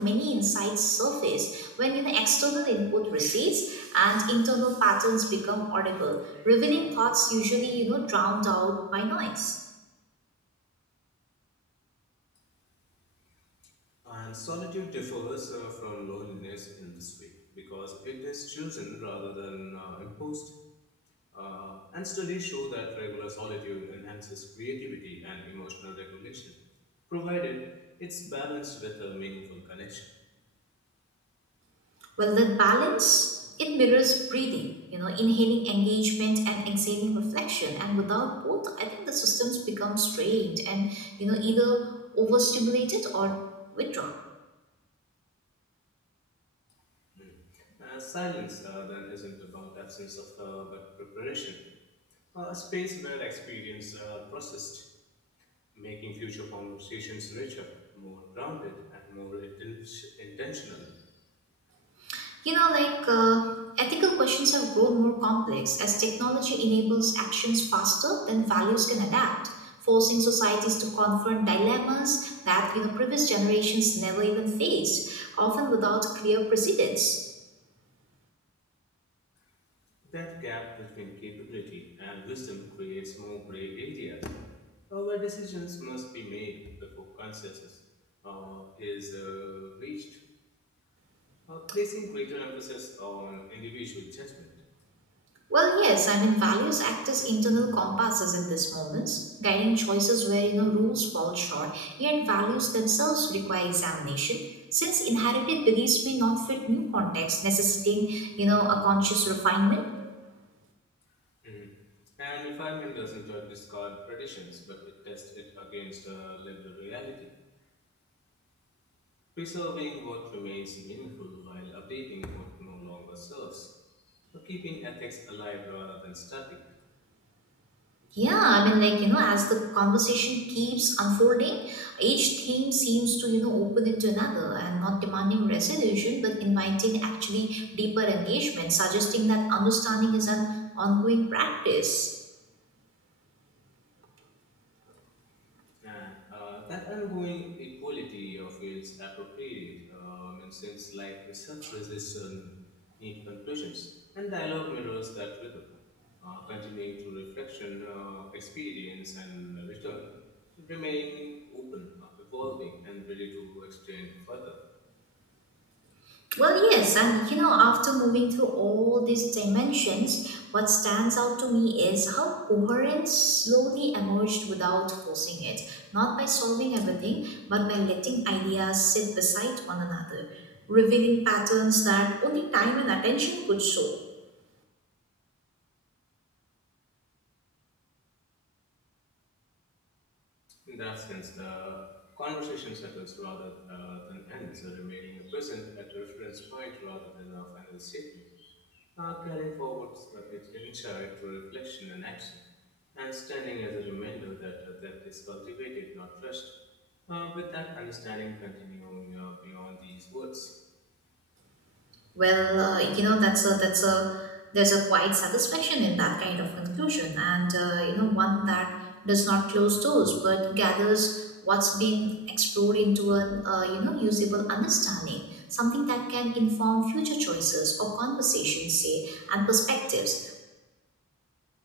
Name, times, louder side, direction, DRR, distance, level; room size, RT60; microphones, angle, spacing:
voice 1, 0.0-6.2 6.4-9.6 32.2-33.3 33.6-43.4 43.7-44.1 62.0-77.2 95.5-104.4 104.7-110.1 128.1-142.1 166.3-180.2 180.7-184.0 212.1-218.7 219.0-230.4, right 2 dB, 70° right, 3 dB, 1.5 m, -25 dB
voice 2, 14.0-20.5 21.3-26.6 27.1-27.6 28.0-30.1 47.1-51.6 52.3-54.8 55.7-61.1 80.0-84.6 84.9-87.8 88.2-90.2 91.5-94.5 111.4-111.7 112.2-117.3 119.4-123.7 124.3-126.6 145.8-152.5 153.0-155.7 156.2-160.1 160.6-164.6 190.7-191.8 192.2-202.4 202.9-206.5 207.1-210.5 222.9-223.2, left 1 dB, 55° left, 1 dB, 1.3 m, -40 dB
14.5 x 8.4 x 2.3 m, 1.1 s
head